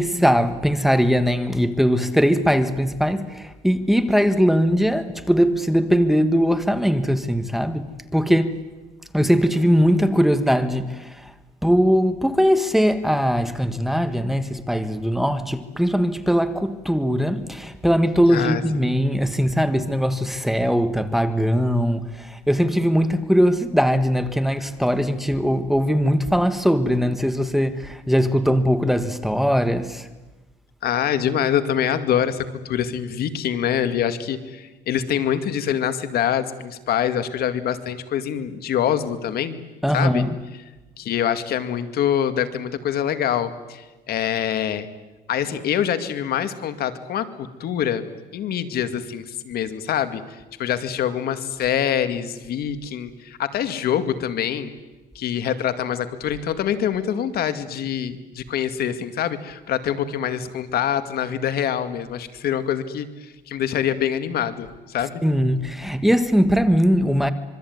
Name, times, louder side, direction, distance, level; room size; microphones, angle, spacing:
voice 1, 0.0-7.9 8.1-8.6 9.1-11.1 11.6-30.0 39.8-40.3 65.2-67.3, equal, ahead, 1.6 m, -20 dB
voice 2, 18.3-18.9 30.8-39.6 39.9-40.2 40.5-40.6 41.0-44.9 45.3-48.0 48.3-54.7 55.2-65.2, left 9 dB, 65° left, 2.2 m, -25 dB
25.5 x 23.5 x 9.5 m
cardioid pair, 110°, 17 cm